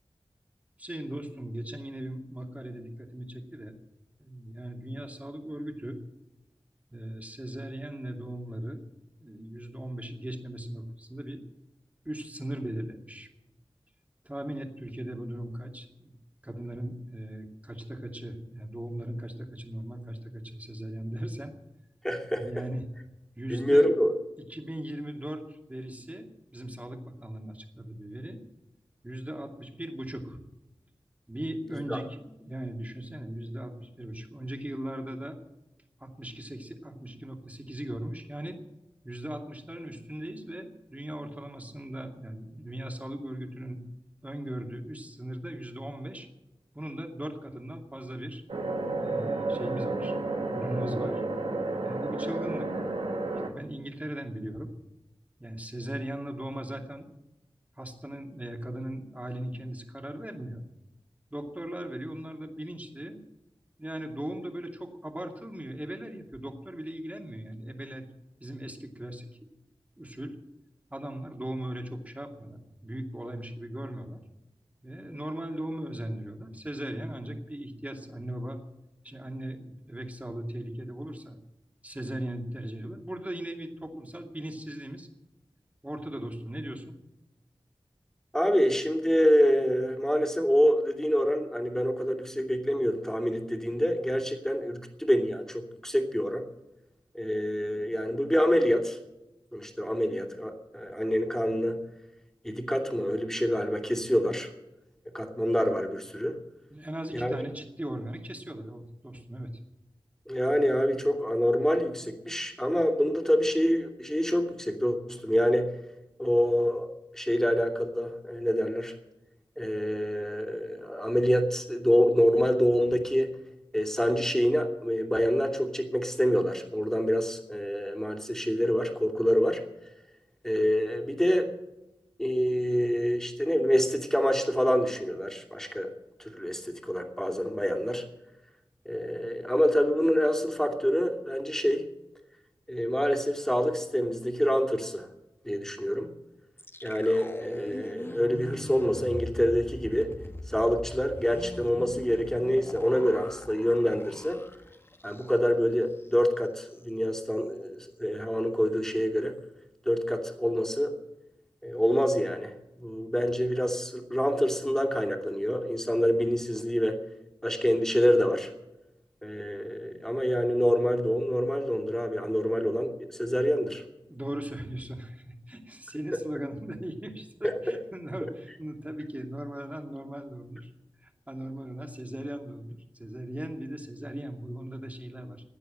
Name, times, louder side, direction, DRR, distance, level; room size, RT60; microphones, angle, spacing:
voice 1, 0.8-3.7 4.2-6.0 6.9-8.8 9.2-11.4 12.0-13.3 14.2-16.1 16.4-21.5 22.3-22.8 23.4-23.9 24.4-28.4 29.0-30.4 31.3-35.4 36.0-38.6 39.0-43.8 44.2-46.3 46.7-48.4 49.0-50.1 50.5-51.2 51.8-52.8 53.2-54.7 55.4-57.1 57.8-60.6 61.3-63.2 63.8-68.1 68.4-69.3 70.0-70.4 70.9-74.2 74.8-78.6 79.0-81.4 81.8-85.1 85.8-87.0 106.7-109.5 174.1-180.7 181.0-185.4, right 1 dB, 15° right, 3 dB, 2.5 m, -38 dB
voice 2, 22.0-22.5 23.5-24.1 31.9-32.0 88.3-96.4 97.1-99.0 99.5-101.8 102.4-104.5 105.1-106.4 107.1-107.5 110.3-115.7 116.2-116.9 117.1-118.9 119.6-123.3 123.7-129.6 130.4-131.5 132.2-135.9 136.2-138.0 138.8-141.8 142.7-145.1 145.4-146.1 146.8-150.1 150.5-154.4 155.0-159.3 159.8-160.9 161.6-167.0 167.4-168.5 169.2-173.8 177.4-177.8, equal, 5° left, 1 dB, 2.7 m, -26 dB
sound 1, 48.5-53.5, right 2 dB, 85° right, 1.9 m, -31 dB
sound 2, 146.6-155.6 155.9-156.1 156.4-156.8, left 1 dB, 25° left, 1.3 m, -42 dB
15.5 x 9.9 x 9.0 m, 0.97 s
wide cardioid pair, 55°, 9 cm